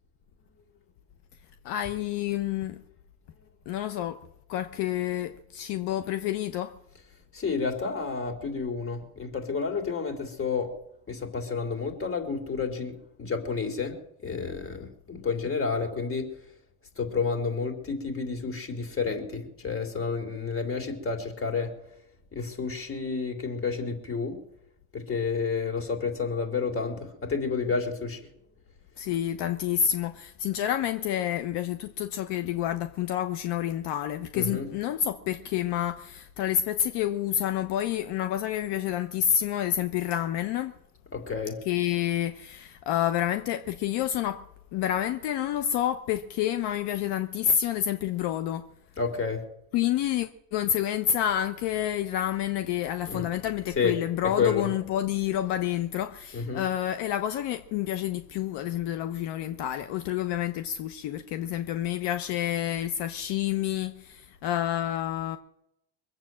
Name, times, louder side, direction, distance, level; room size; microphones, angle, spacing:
voice 1, 1.6-2.8 3.7-4.2 4.5-6.7 29.0-40.7 41.7-44.4 44.7-48.7 49.7-65.4, left 11 dB, 65° left, 1.0 m, -29 dB
voice 2, 7.3-10.7 11.1-13.9 14.2-16.3 17.0-21.7 22.3-24.4 24.9-28.2 34.3-34.7 41.1-41.6 49.0-49.4 53.1-53.3 53.8-54.0 54.2-54.7 56.3-56.6, left 5 dB, 30° left, 3.5 m, -30 dB
22.0 x 8.1 x 7.5 m
supercardioid pair, 95°, 44 cm